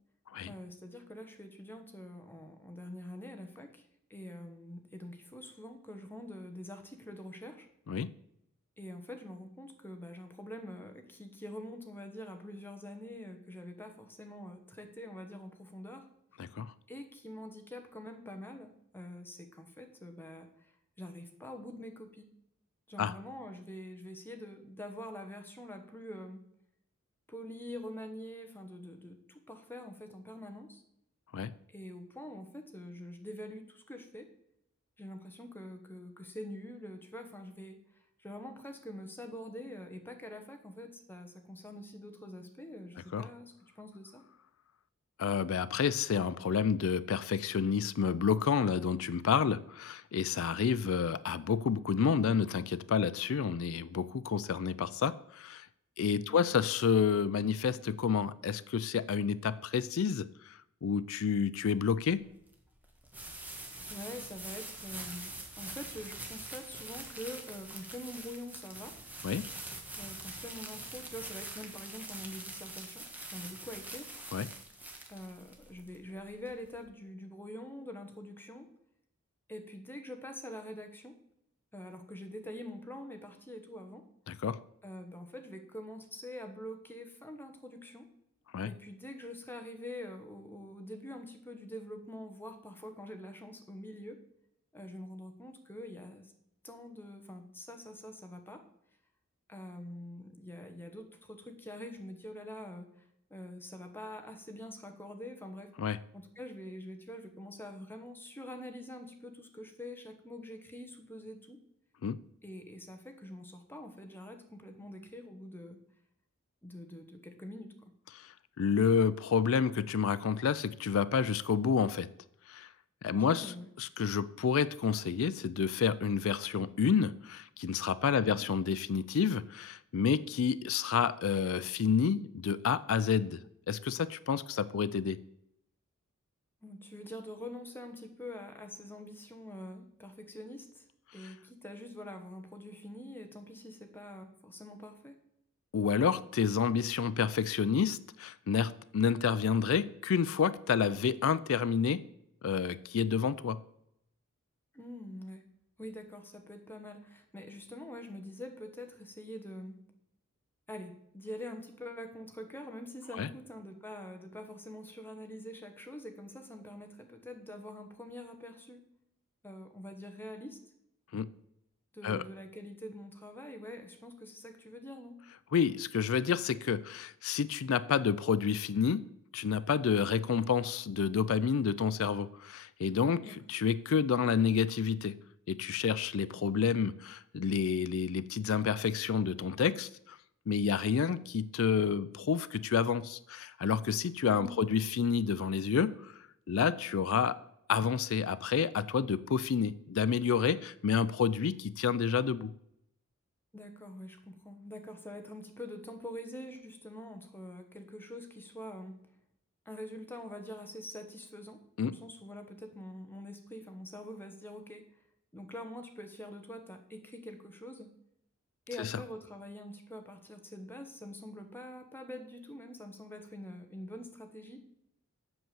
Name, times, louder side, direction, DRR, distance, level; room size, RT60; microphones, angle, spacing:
voice 1, 0.5-7.7 8.8-16.1 16.9-22.3 22.9-26.4 27.3-30.8 31.7-34.3 35.0-37.8 38.2-44.2 56.3-56.5 63.9-69.0 69.9-74.1 75.1-78.7 79.5-81.2 81.7-84.0 84.8-88.1 88.6-94.2 94.7-96.3 96.6-98.6 99.5-102.9 103.3-111.6 112.4-115.8 116.6-117.7 123.1-123.7 128.2-128.4 136.6-140.9 141.1-145.2 154.7-155.4 155.8-159.8 160.7-168.9 169.4-170.6 171.9-175.2 183.2-183.3 194.3-194.7 203.5-209.0 209.6-214.8 215.3-217.9 218.7-224.6, left 1 dB, 10° left, 5 dB, 1.1 m, -45 dB
voice 2, 16.4-16.7 23.0-23.1 31.3-31.5 43.1-43.3 45.2-55.7 56.0-60.3 60.8-62.2 69.2-69.5 74.3-74.5 84.3-84.6 88.5-88.7 105.8-106.0 112.0-112.2 118.1-118.3 118.6-122.1 122.5-122.7 123.0-123.5 123.8-135.2 141.2-141.3 145.7-152.0 152.4-153.6 163.2-163.3 171.1-171.3 172.0-172.2 175.5-179.0 179.3-185.2 185.5-190.2 190.5-196.0 196.5-197.4 197.7-202.5 211.8-212.0 218.8-218.9, left 7 dB, 70° left, 17 dB, 0.4 m, -29 dB
sound 1, 61.9-76.8, right 2 dB, 10° right, 1.4 m, -45 dB
7.9 x 6.8 x 7.6 m, 0.76 s
head